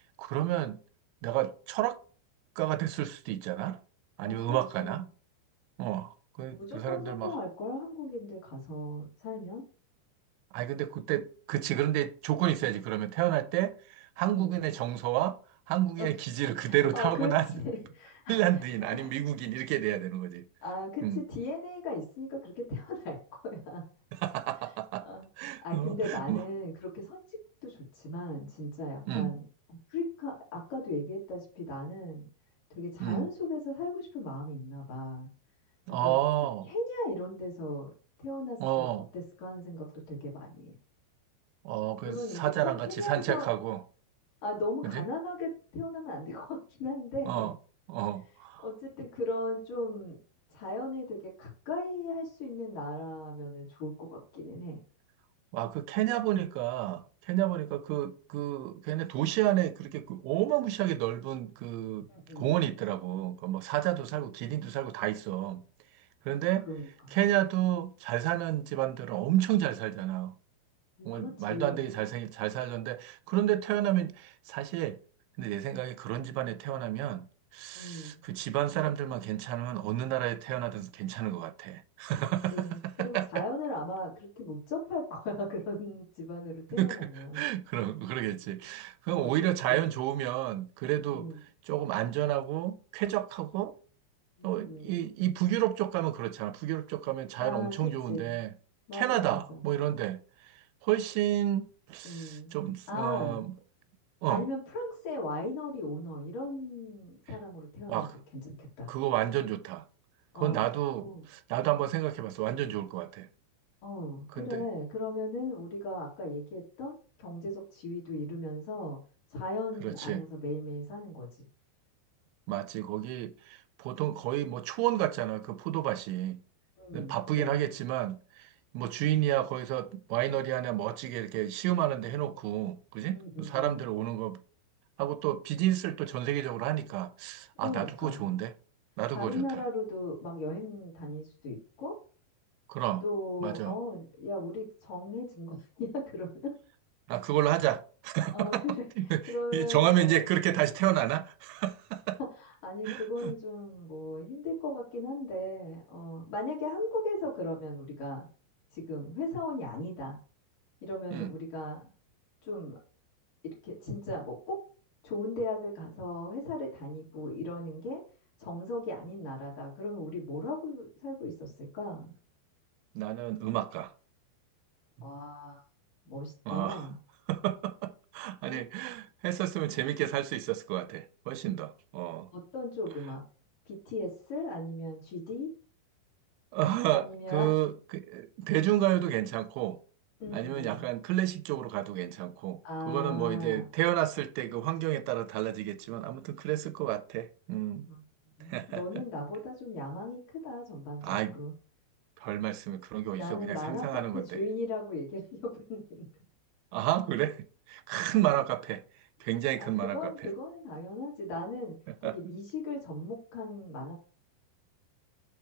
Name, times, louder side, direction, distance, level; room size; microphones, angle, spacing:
voice 1, 0.2-0.8 1.2-2.0 2.6-3.8 4.2-5.1 5.8-7.3 10.5-15.4 15.7-17.5 18.3-20.5 21.0-21.2 24.1-25.1 25.4-26.4 29.1-29.3 33.0-33.3 35.9-36.7 38.6-39.1 41.7-43.8 44.8-45.1 47.3-47.5 47.9-48.7 55.5-62.1 62.4-65.6 66.3-66.7 67.1-70.3 71.1-75.0 75.4-77.3 77.5-83.5 86.8-87.0 87.3-91.3 91.7-93.7 94.4-98.5 98.9-100.2 100.8-103.5 104.2-104.5 107.9-108.2 108.9-109.9 110.4-113.3 114.4-114.7 119.8-120.2 122.5-126.4 126.9-128.5 128.7-134.4 135.0-138.5 139.0-139.6 142.7-143.0 143.4-143.8 147.1-148.6 149.0-149.2 149.5-152.2 152.9-153.3 161.1-161.3 173.0-173.9 176.5-176.9 177.3-182.3 186.5-189.8 190.3-197.9 198.5-198.8 201.0-201.4 202.2-204.4 206.7-208.8 209.2-210.3 212.0-212.2, right 14 dB, 85° right, 2.9 m, -31 dB
voice 2, 4.2-5.0 6.5-9.6 14.3-14.5 16.0-16.1 16.6-18.4 18.9-19.2 20.6-23.2 23.4-23.8 25.0-25.3 25.6-27.2 27.6-29.4 29.9-32.3 32.7-35.3 36.0-36.2 36.6-37.9 38.2-40.7 42.0-43.5 44.4-47.5 48.6-50.2 50.5-54.8 62.1-62.5 66.4-67.2 71.0-71.8 77.7-78.2 82.5-87.4 89.1-89.8 91.1-91.4 94.4-94.9 97.4-98.4 98.9-99.6 102.0-102.6 102.9-103.4 104.3-108.1 108.4-108.9 110.3-110.6 111.0-111.2 113.8-119.0 119.3-121.5 126.8-127.6 133.1-133.8 137.6-138.3 139.1-141.9 143.0-146.6 148.3-148.8 149.3-150.3 152.4-158.3 158.7-160.2 160.8-161.9 162.4-162.8 163.4-164.6 165.0-168.0 168.4-172.1 175.0-175.6 176.1-177.0 178.5-178.6 182.3-183.2 183.7-185.5 186.9-187.5 190.2-190.9 192.6-193.7 197.9-198.0 198.4-201.5 203.1-206.1 209.6-211.8 212.0-214.0, left 1 dB, 55° left, 3.1 m, -37 dB
7.9 x 2.9 x 6.0 m
omnidirectional pair, 5.3 m